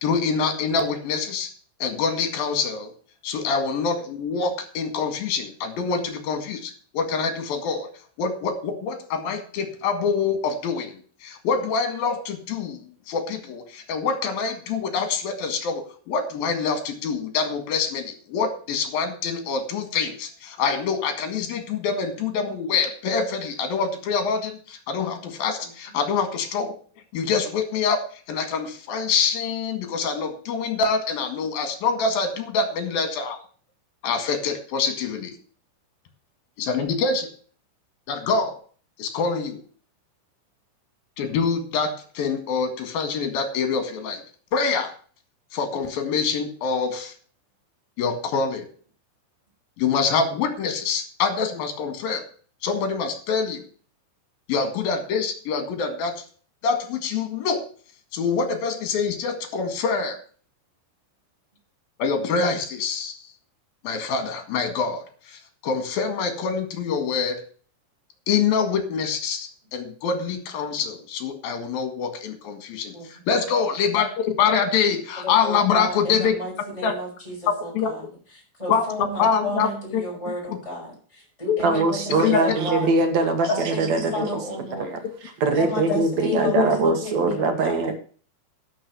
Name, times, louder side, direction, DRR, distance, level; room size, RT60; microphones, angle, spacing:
voice 1, 0.0-1.5 1.8-2.9 3.2-7.9 8.2-12.8 13.1-26.7 27.1-28.0 28.3-33.4 34.0-35.3 36.6-37.3 38.1-38.6 39.0-39.6 41.2-44.2 44.5-44.9 45.5-47.1 48.0-48.7 49.8-52.2 52.6-53.6 54.5-56.2 56.6-57.6 58.1-60.2 62.0-63.2 63.8-67.4 68.3-76.3 76.8-76.9 77.7-77.9 78.7-80.0 80.5-80.6 81.5-81.6 82.2-82.4 86.6-86.7, left 5 dB, 60° left, 7 dB, 3.4 m, -25 dB
voice 2, 72.9-73.3 75.2-83.0 83.5-85.0 85.5-87.8, equal, 5° left, -6 dB, 6.1 m, -33 dB
voice 3, 81.6-84.2 84.9-85.0 85.4-88.0, right 3 dB, 60° right, 6 dB, 2.0 m, -22 dB
12.0 x 6.3 x 6.8 m, 0.42 s
omnidirectional pair, 4.9 m